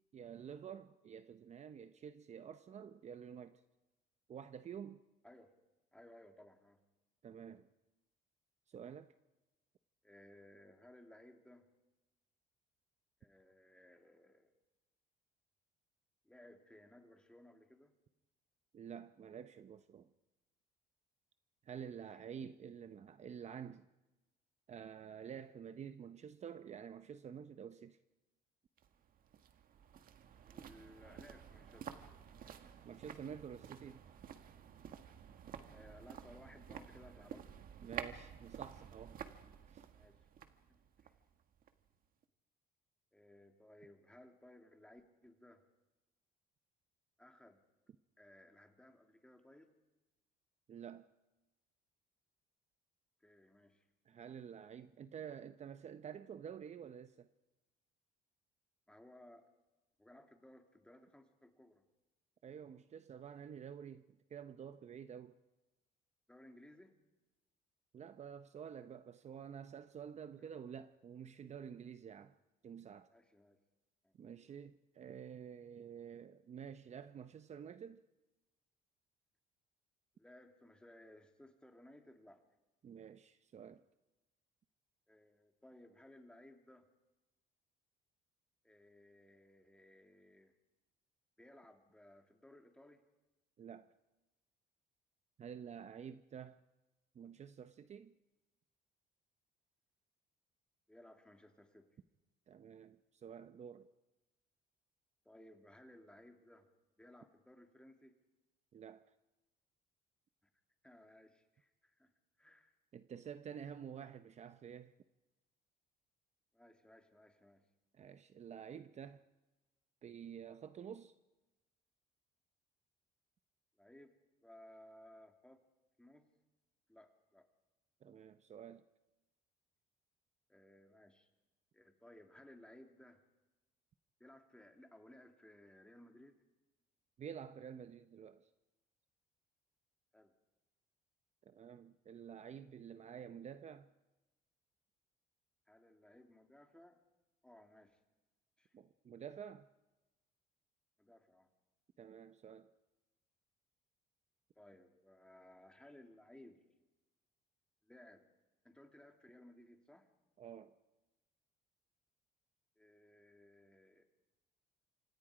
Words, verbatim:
يا الليفر يا توتنهام يا تشيلسي يا ارسنال يا اليونايتد، واحده فيهم. ايوه ايوه ايوه طبعا اه. تمام. سؤالك. آه، هل اللعيب ده آه، لعب في نادي برشلونة قبل كده؟ لا، ما لعبش في برشلونه. هل اللعيب اللي مع اللي عندي آه لعب في مدينه مانشستر، يعني مانشستر يونايتد او السيتي؟ لا، لعب في مانشستر. مانشستر يونايتد ولا السيتي؟ آه، لا، سؤال واحد بس كده هتعرفه. ماشي، نصحصح اهو. ماشي. آه، طيب هل طيب اللعيب ده أخد آه، الهداف قبل كده طيب؟ لا. اوكي ماشي. هل اللعيب انت انت مس... انت عرفته في دوري ايه ولا لسه؟ ما هو هو كان قاعد في الدوري في الدوريات الخمسة الكبرى. ايوه، مش تسأل بقى عن انهي دوري، انت كده بتدور في بعيد اوي. الدوري الإنجليزي؟ لا بقى، في سؤالك بقى، بس هو انا سألت السؤال ده قبل كده ولا هو مش في الدوري الانجليزي يا عم، دي مساعدة. ماشي ماشي ماشي. ماشي. آه... ماشي، لعب في مانشستر يونايتد. لعب في مانشستر يونايتد؟ لا. ماشي، سؤال. آه، طيب هل اللعيب ده آه، بيلعب آه، في الدوري الإيطالي؟ لا. هل اللعيب ده في مانشستر سيتي؟ بيلعب في مانشستر سيتي. تمام، سؤال دور. طيب هل اللعيب ده بيلعب في الدوري الفرنسي؟ لا. ماشي. انت ساب تاني اهم واحد، مش عارف ليه. ماشي ماشي ماشي ماشي. ماشي، اللعيب ده بخط نص. لعيب آه، خط نص؟ لا لا. تمام، سؤال. آه، ماشي. آه، طيب هل اللعيب ده بيلعب في لا، او لعب في ريال مدريد؟ بيلعب في ريال مدريد دلوقتي. حلو. تمام، اللعيب اللي معايا مدافع. هل اللعيب مدافع؟ اه ماشي. مدافع. مدافع اه. تمام، سؤال. طيب آه، هل اللعيب لعب انت قلت لعب في ريال مدريد صح؟ اه. آه،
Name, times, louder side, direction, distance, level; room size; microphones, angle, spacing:
voice 1, 0.1-3.6 4.3-5.0 7.2-7.7 8.7-9.1 18.7-20.1 21.6-23.9 24.7-28.0 32.8-34.0 37.8-39.2 39.7-39.9 50.7-51.1 54.1-57.3 62.4-65.4 67.9-72.3 72.6-73.1 74.2-78.0 82.8-83.8 93.6-93.9 95.4-96.6 97.1-98.1 102.5-103.9 108.7-109.0 112.9-114.9 117.9-119.2 120.0-121.2 128.0-128.9 137.2-138.5 141.5-143.9 148.7-149.7 152.0-152.7 160.4-160.7, right 8 dB, 40° right, 0.8 m, -50 dB
voice 2, 5.9-6.8 10.0-11.7 13.2-14.6 16.2-17.9 22.1-22.2 30.4-32.7 35.7-37.5 39.9-40.3 40.7-41.1 43.1-45.6 47.2-47.6 48.2-49.7 53.2-53.9 58.9-59.5 60.0-61.8 66.3-66.9 70.4-70.5 73.1-73.6 74.0-74.2 80.1-82.4 85.1-86.9 88.6-90.5 91.4-93.0 100.9-101.9 105.2-106.7 107.0-108.2 110.8-112.1 112.4-112.7 113.6-113.7 116.5-117.7 123.7-124.1 124.4-125.6 126.0-126.3 126.9-127.5 130.5-131.3 131.7-133.2 134.2-136.4 140.1-140.3 145.7-147.0 147.4-148.0 148.6-148.8 151.0-151.5 154.6-156.6 157.8-158.3 158.6-160.1 162.8-164.0, left 1 dB, 5° left, 2.9 m, -60 dB
sound 1, 28.8-41.9 42.2-42.3, right 8 dB, 55° right, 1.8 m, -51 dB
28.5 x 26.5 x 5.1 m
cardioid pair, 110°, 17 cm